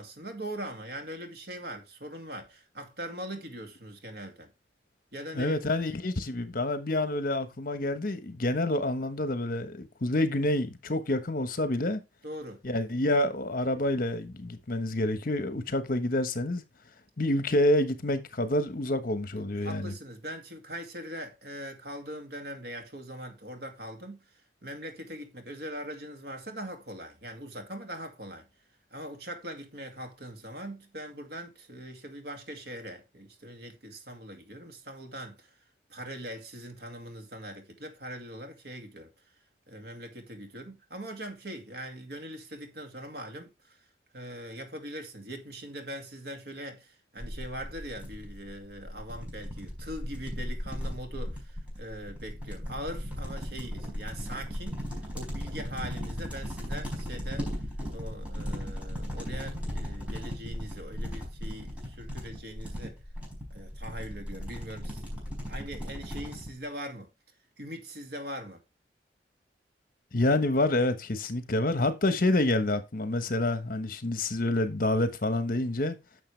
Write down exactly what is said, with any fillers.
Aslında doğru ama yani öyle bir şey var, bir sorun var. Aktarmalı gidiyorsunuz genelde. Ya da ne Evet, bileyim. hani ilginç bir, bana bir an öyle aklıma geldi. Genel o anlamda da böyle kuzey güney çok yakın olsa bile Doğru. yani ya arabayla gitmeniz gerekiyor, uçakla giderseniz bir ülkeye gitmek kadar uzak olmuş Yok, oluyor yani. haklısınız. Ben şimdi Kayseri'de e, kaldığım dönemde yani çoğu zaman orada kaldım. Memlekete gitmek özel aracınız varsa daha kolay. Yani uzak ama daha kolay. Ama uçakla gitmeye kalktığım zaman ben buradan e, işte bir başka şehre işte öncelikle İstanbul'a gidiyorum. İstanbul'dan paralel sizin tanımınızdan hareketle paralel olarak şeye gidiyorum. E, memlekete gidiyorum. Ama hocam şey yani gönül istedikten sonra malum e, yapabilirsiniz. yetmişinde ben sizden şöyle hani şey vardır ya bir e, avam belki tığ gibi delikanlı modu e, bekliyorum. Ağır ama şey yani sakin o bilgi halinizde ben sizden şeyde o e, oraya e, geleceğinizi öyle bir şeyi sürdüreceğinizi e, tahayyül ediyorum. Bilmiyorum siz- aynı yani şeyin sizde var mı? Ümit sizde var mı? Yani var, evet, kesinlikle var. Hatta şey de geldi aklıma. Mesela hani şimdi siz öyle davet falan deyince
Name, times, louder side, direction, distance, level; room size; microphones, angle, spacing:
voice 1, 0.0-4.5 5.1-5.6 12.2-12.6 19.6-28.5 28.9-35.6 35.9-39.1 39.7-43.8 44.1-57.6 57.9-63.0 63.5-67.1 67.6-68.6, right 1 dB, 65° right, 2.3 m, -41 dB
voice 2, 5.3-12.0 12.6-16.6 17.2-19.9 70.1-76.0, left 1 dB, 50° left, 1.2 m, -28 dB
sound 1, 47.2-66.5, equal, 10° right, 4.7 m, -37 dB
10.0 x 7.0 x 3.3 m
head